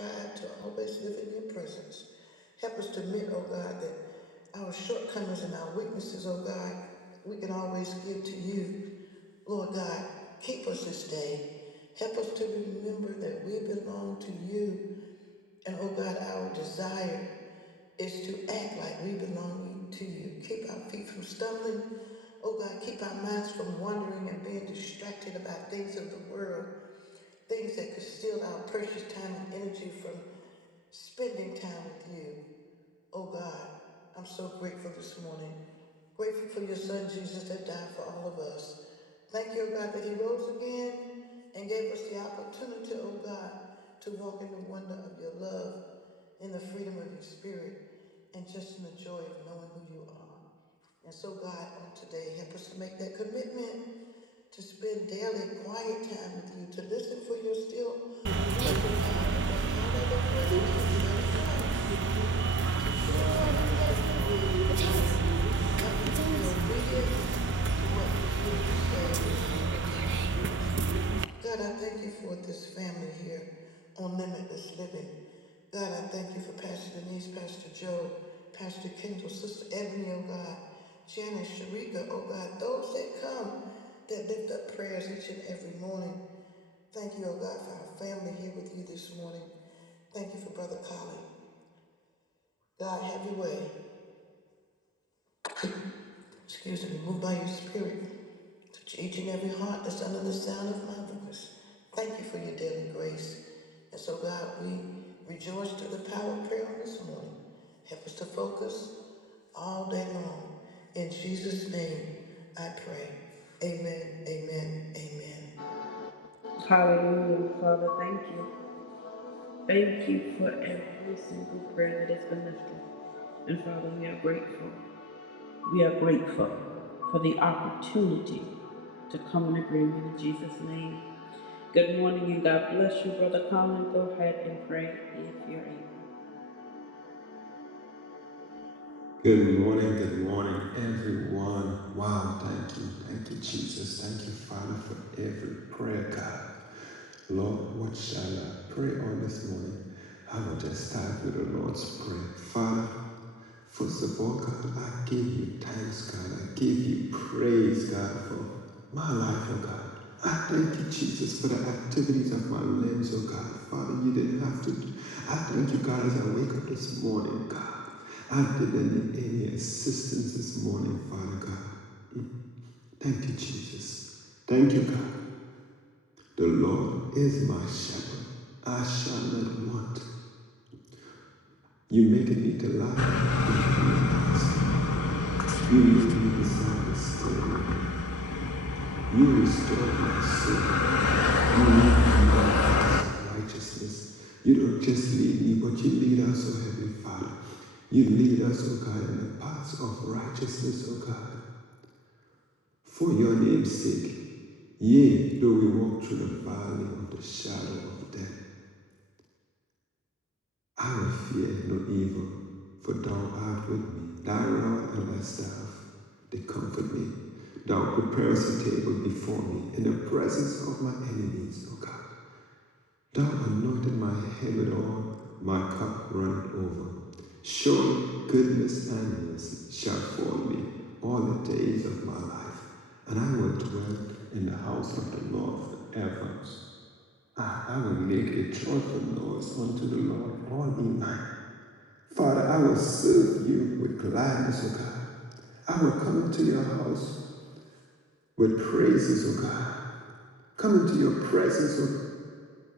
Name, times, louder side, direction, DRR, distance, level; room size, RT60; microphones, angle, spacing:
voice 1, 0.0-6.8 7.2-8.7 9.0-9.2 9.5-10.1 10.4-15.1 15.6-17.2 17.5-30.5 30.9-32.4 33.1-33.7 34.1-35.6 36.2-41.0 41.5-43.6 44.0-45.7 46.4-47.7 48.3-50.4 51.0-53.8 54.5-61.7 62.8-65.1 65.8-67.2 67.8-71.1 71.4-75.1 75.7-86.2 86.9-91.3 92.8-93.7 95.4-95.7 96.5-98.2 98.9-103.4 103.9-108.9 109.5-115.5, left 1 dB, 20° left, 2 dB, 4.1 m, -38 dB
sound 1, 58.2-71.2, right 3 dB, 55° right, 0.8 m, -28 dB
voice 2, 115.6-116.1 116.4-139.3, left 2 dB, 50° left, 0 dB, 1.5 m, -30 dB
voice 3, 139.2-152.9 153.4-158.5 158.9-159.9 160.2-171.7 172.1-172.3 173.0-174.0 174.5-175.1 176.4-178.3 178.6-180.0 181.0-181.2 181.9-184.7 185.7-187.9 188.8-190.8 191.2-197.6 197.9-201.4 202.9-204.1 204.8-208.3 210.8-212.4 212.8-215.8 216.3-217.1 217.4-222.0 223.1-225.1 225.4-226.9 227.4-230.6 231.0-232.6 233.1-235.7 235.9-236.6 237.4-241.3 242.1-245.0 245.6-247.1 248.4-249.8 250.6-251.9, right 1 dB, 30° right, 0 dB, 2.3 m, -28 dB
sound 2, 183.0-193.0, left 3 dB, 90° left, 1.6 m, -25 dB
25.5 x 19.0 x 9.6 m, 2.1 s
head